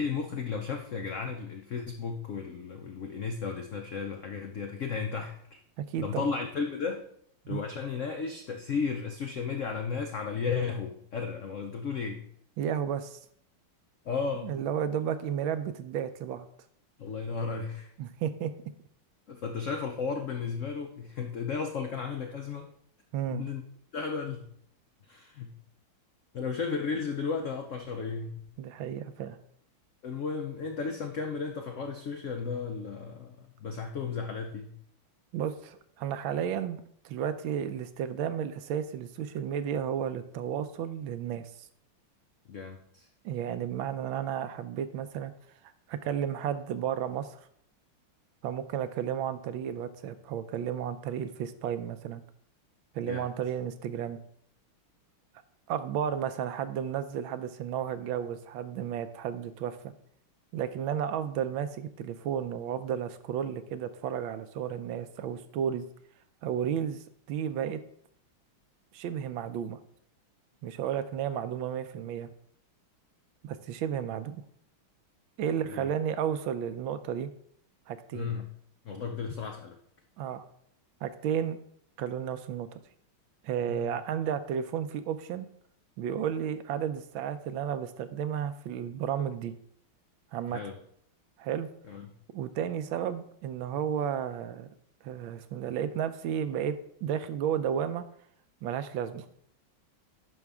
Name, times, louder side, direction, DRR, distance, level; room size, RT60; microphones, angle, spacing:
voice 1, 0.0-5.6 6.0-7.0 7.5-12.3 14.0-14.6 17.0-17.9 19.3-22.7 23.3-23.6 23.9-24.5 25.1-25.6 26.3-28.4 30.0-34.7 42.5-43.1 53.0-53.3 75.7-75.9 78.1-78.6 78.8-79.8 83.7-83.9 90.5-90.8 91.9-92.1, left 5 dB, 80° left, 4 dB, 0.6 m, -34 dB
voice 2, 5.8-6.3 7.5-7.6 12.6-13.2 14.4-16.5 18.0-18.5 23.1-23.5 28.6-29.4 35.3-41.5 43.2-45.3 45.9-47.4 48.4-52.2 52.9-54.2 55.7-59.9 60.5-65.9 66.4-67.8 68.9-69.8 70.6-72.3 73.4-74.4 75.4-77.3 77.9-78.3 80.2-80.4 81.0-81.6 82.0-82.8 83.4-85.5 86.0-89.5 90.3-90.6 91.4-91.7 92.3-94.7 95.0-98.0 98.6-99.2, right 9 dB, 80° right, 11 dB, 1.4 m, -33 dB
11.0 x 5.4 x 3.5 m, 0.67 s
omnidirectional pair, 2.3 m